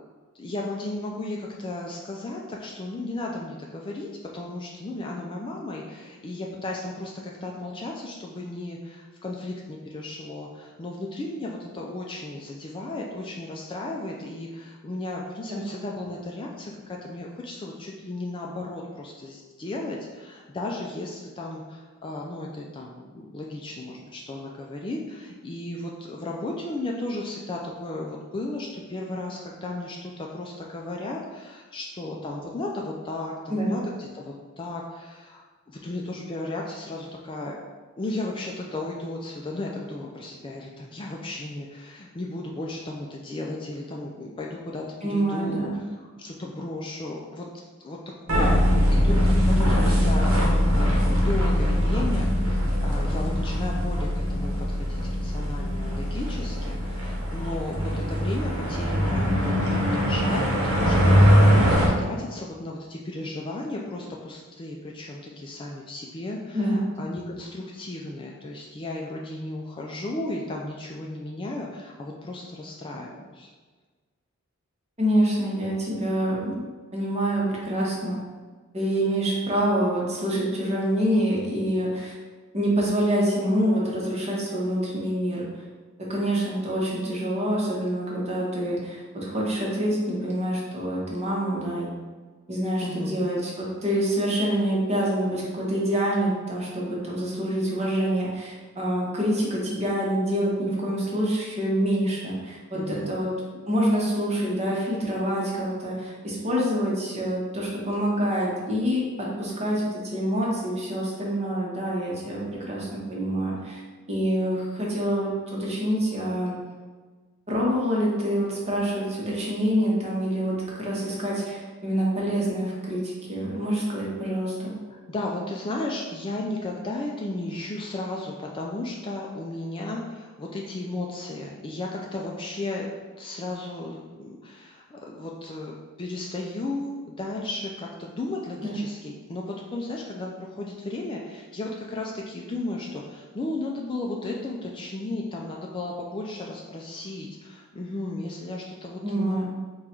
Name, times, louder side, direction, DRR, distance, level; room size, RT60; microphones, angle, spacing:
voice 1, 0.3-37.5 38.0-44.8 45.1-45.6 46.0-47.5 47.8-48.6 48.9-73.5 92.8-93.2 102.7-103.1 124.9-132.9 133.2-149.4, left 2 dB, 25° left, -1 dB, 0.3 m, -34 dB
voice 2, 45.0-45.8 66.5-66.8 75.0-76.7 76.9-78.2 78.7-82.2 82.5-85.4 86.1-91.9 92.5-103.3 103.7-113.8 114.1-116.5 117.5-124.7 138.6-138.8 149.0-149.5, equal, 30° right, -4 dB, 0.9 m, -26 dB
sound 1, 48.3-61.9, equal, 75° right, 0.9 m, -22 dB
3.8 x 2.3 x 4.3 m, 1.4 s
head